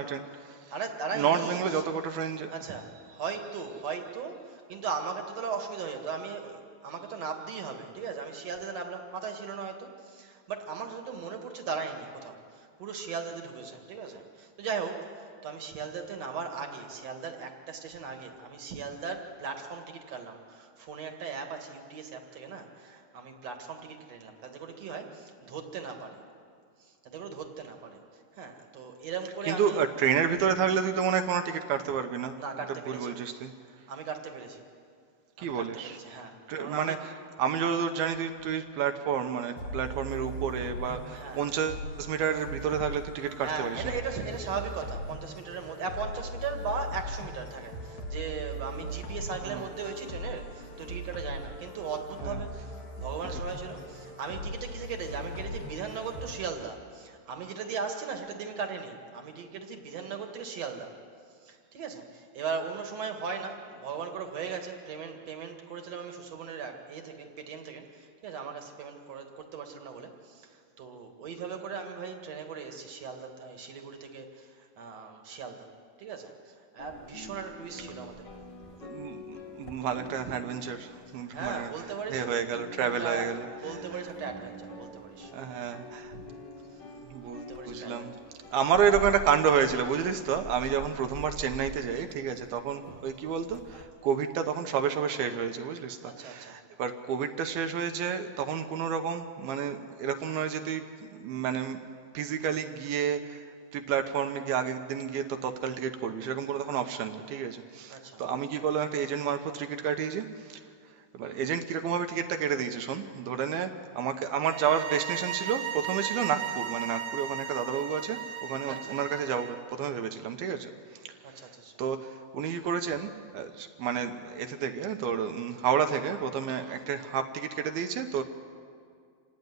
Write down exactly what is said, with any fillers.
North বেঙ্গলে যত কটা ফ্রেন্ড আচ্ছা হয়তো হয়তো কিন্তু আমাকে তো তাহলে অসুবিধা হয়ে যেত, আমি আমাকে তো নামতেই হবে, ঠিক আছে, আমি শিয়ালদাতে নামলাম, মাথায় ছিল না হয়তো, বাট আমার কিন্তু মনে পড়ছে দাঁড়ায়নি কোথাও, পুরো শিয়ালদাতে ঢুকেছে, ঠিক আছে। তো যাই হোক, তো আমি শিয়ালদাতে নামার আগে, শিয়ালদার একটা স্টেশন আগে আমি শিয়ালদার প্ল্যাটফর্ম টিকিট কাটলাম। ফোনে একটা অ্যাপ আছে ইউটিএস অ্যাপ থেকে না, আমি প্ল্যাটফর্ম টিকিট কেটে নিলাম, তাতে করে কি হয় ধরতে না পারে, তাতে করে ধরতে না পারে। হ্যাঁ, তো এরকম করে কিন্তু ট্রেনের ভিতরে থাকলে তুই তো মনে হয় কোনো টিকিট কাটতে পারবি না। না, কাটতে ভুল বলছিস তুই। আমি কাটতে পেরেছি। কি বলিস? হ্যাঁ, মানে আমি যতদূর জানি তুই তুই প্ল্যাটফর্ম মানে প্ল্যাটফর্মের উপরে বা পঞ্চাশ মিটারের ভিতরে থাকলে তুই টিকিট কাটতে পারিস। এটা এটা এটা স্বাভাবিক কথা, পঞ্চাশ মিটারের মধ্যে, পঞ্চাশ মিটার বা একশো মিটার থাকে, যে আমি জিপিএস সার্কেলের মধ্যে হয়েছি ট্রেনের, তো টিকিট কাটা যায় না। কিন্তু অদ্ভুতভাবে ভগবানের সময় ছিল, আমি টিকিটটা কিসে কেটেছি, আমি কেটেছি বিধাননগর টু শিয়ালদা। আমি যেটা দিয়ে আসছি না সেটা দিয়ে আমি কাটিনি, আমি টিকিট কেটেছি বিধাননগর থেকে শিয়ালদা, ঠিক আছে। এবার অন্য সময় হয় না, ভগবান করে হয়ে গেছে। পেমেন্ট পেমেন্ট করেছিলাম আমি সুশোভনের এ থেকে, পেটিএম থেকে, ঠিক আছে, আমার কাছে পেমেন্ট করতে পারছিলাম না বলে। তো ওইভাবে করে আমি ভাই ট্রেনে করে এসেছি শিয়ালদা, শিলিগুড়ি থেকে শিয়ালদা, ঠিক আছে। আর ভীষণ একটা টুইস্ট ছিল আমাদের, ভালো একটা অ্যাডভেঞ্চার। হ্যাঁ, বলতে পারিস হয়ে গেল, ট্রাভেল হয়ে গেল, বলতে পারিস একটা অ্যাডভেঞ্চার, বলতে পারিস। হ্যাঁ, বলতে পারিস। বুঝলাম। আমারও এরকম একটা কাণ্ড হয়েছিল, বুঝলিস তো। আমি যখন প্রথমবার চেন্নাইতে যাই, ঠিক আছে, তখন ওই কি বলতো কোভিডটা তখন সবে সবে শেষ হয়েছে, বুঝলিস তো। এবার কোভিডটা শেষ হয়েছে তখন কোনো রকম মানে এরকম নয় যে তুই মানে ফিজিক্যালি গিয়ে তুই প্ল্যাটফর্মে গিয়ে আগের দিন গিয়ে তো তৎকাল টিকিট করবি, সেরকম কোনো তখন অপশন নেই, ঠিক আছে। তো আমি কি করলাম, একটা এজেন্ট মারফত টিকিট কাটিয়েছি। এবার এজেন্ট কিরকম ভাবে টিকিটটা কেটে দিয়েছে শোন। ধরে নে আমাকে, আমার যাওয়ার ডেস্টিনেশন ছিল প্রথমে ছিল নাগপুর, মানে নাগপুরে ওখানে একটা দাদাবাবু আছে, ওখানে ওনার কাছে যাবো প্রথমে ভেবেছিলাম, ঠিক আছে। তো উনি কি করেছেন, মানে এতে থেকে তোর হাওড়া থেকে প্রথমে একটা হাফ টিকিট কেটে দিয়েছে, তো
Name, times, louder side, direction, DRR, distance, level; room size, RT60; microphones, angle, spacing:
voice 1, 0.4-1.8 2.5-26.2 26.8-29.9 32.4-34.7 35.4-37.0 41.0-41.4 43.4-61.0 61.4-75.7 76.0-78.3 81.3-82.5 82.7-85.3 86.1-86.3 86.7-86.8 87.2-88.2 92.7-93.0 96.0-96.6 107.9-108.2 111.2-111.6 118.6-119.2 121.2-121.8 126.5-126.8, right 5 dB, 50° right, 4 dB, 2.3 m, -38 dB
voice 2, 1.2-2.5 29.5-32.3 32.9-33.5 35.4-36.0 36.5-37.0 37.4-43.9 49.5-49.6 52.2-52.4 78.8-81.7 82.1-83.5 85.3-86.1 87.1-88.1 88.5-101.8 102.1-103.4 103.7-110.6 111.1-120.7 121.8-128.2, right 7 dB, 75° right, 7 dB, 2.6 m, -30 dB
sound 1, 39.6-56.4, equal, 60° left, 3.7 m, -39 dB
sound 2, 76.8-82.1 82.4-93.8, left 1 dB, 35° left, 2.2 m, -45 dB
sound 3, 114.4-119.6, right 10 dB, 90° right, 3.7 m, -36 dB
27.0 x 17.5 x 9.5 m, 2.2 s
omnidirectional pair, 4.9 m